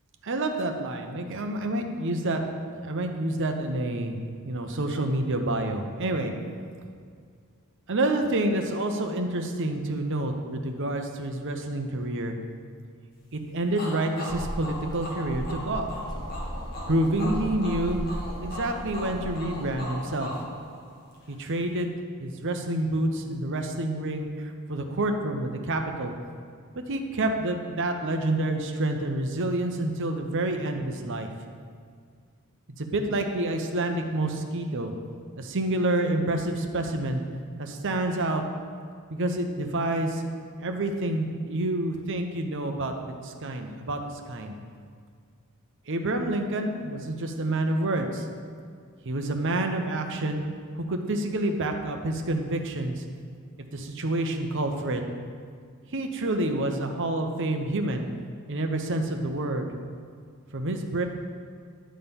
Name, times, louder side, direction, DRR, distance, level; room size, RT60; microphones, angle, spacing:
voice 1, 0.2-2.4 2.8-6.3 7.9-12.4 13.3-15.9 16.9-18.0 18.4-20.4 21.3-21.9 22.2-26.1 26.8-31.3 32.8-34.9 35.4-37.2 37.6-38.4 39.1-40.2 40.6-44.5 45.9-48.3 49.0-50.4 50.7-53.0 53.7-55.0 55.9-58.1 58.5-59.7 60.5-61.0, right 1 dB, 55° right, 4 dB, 0.9 m, -28 dB
sound 1, 13.7-21.3, left 1 dB, 45° left, 1.6 m, -38 dB
sound 2, 14.3-19.8, equal, 20° left, 1.0 m, -37 dB
11.0 x 3.9 x 7.0 m, 2.1 s
head